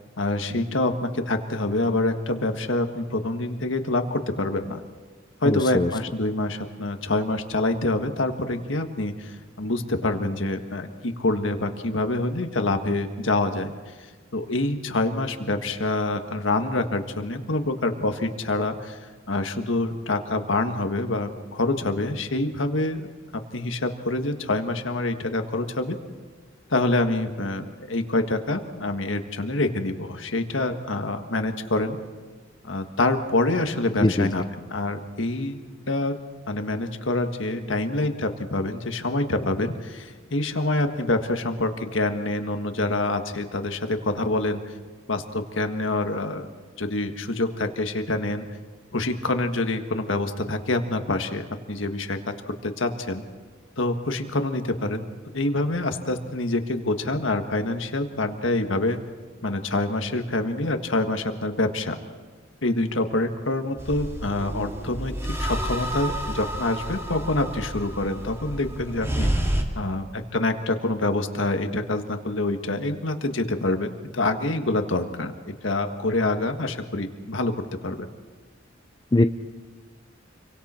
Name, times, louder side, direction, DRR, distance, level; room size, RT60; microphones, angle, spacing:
voice 1, 0.2-4.8 5.4-13.7 14.3-19.0 19.3-23.1 23.3-26.0 26.7-32.0 32.6-34.5 34.7-35.6 35.9-36.2 36.5-44.7 45.1-46.5 46.8-48.5 48.9-53.2 53.8-55.1 55.3-59.0 59.4-62.0 62.6-69.3 69.8-75.3 75.6-77.5 77.8-78.1, left 2 dB, 80° left, 6 dB, 1.6 m, -26 dB
voice 2, 5.4-5.9 34.0-34.3 79.1-79.2, left 2 dB, 20° left, 9 dB, 0.6 m, -20 dB
sound 1, 63.8-69.6, right 1 dB, 15° right, 2.3 m, -29 dB
29.0 x 23.5 x 4.4 m, 1.4 s
head